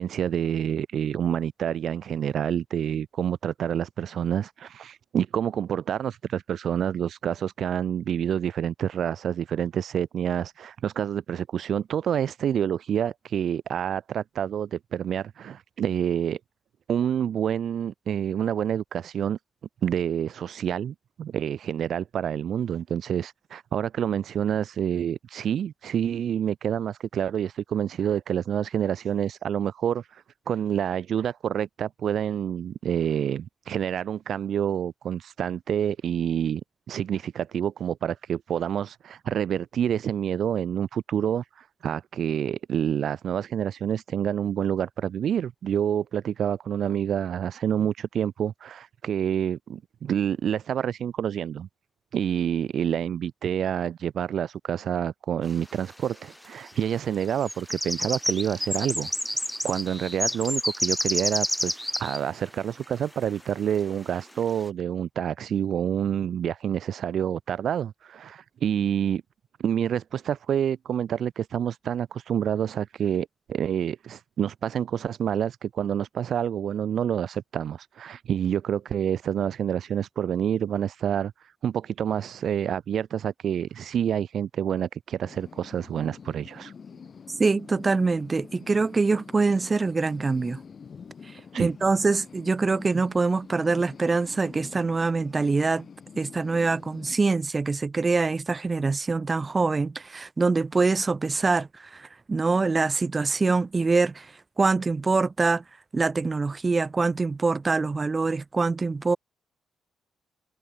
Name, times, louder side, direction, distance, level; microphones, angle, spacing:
voice 1, 0.0-16.4 16.9-19.4 19.8-36.6 36.9-51.7 52.1-59.1 59.6-69.2 69.6-86.7 91.5-91.7, right 9 dB, 60° right, 1.3 m, -28 dB
sound 1, 55.8-55.9 56.7-56.9 57.2-62.2 62.5-62.6 63.0-63.1 63.9-64.0 64.4-64.6, equal, 5° left, 0.9 m, -29 dB
sound 2, 85.2-97.2, left 6 dB, 45° left, 1.8 m, -46 dB
voice 2, 87.4-90.6 91.6-95.8 96.2-104.3 104.6-105.6 105.9-109.2, right 4 dB, 25° right, 0.8 m, -24 dB
cardioid pair, 100°, 0 cm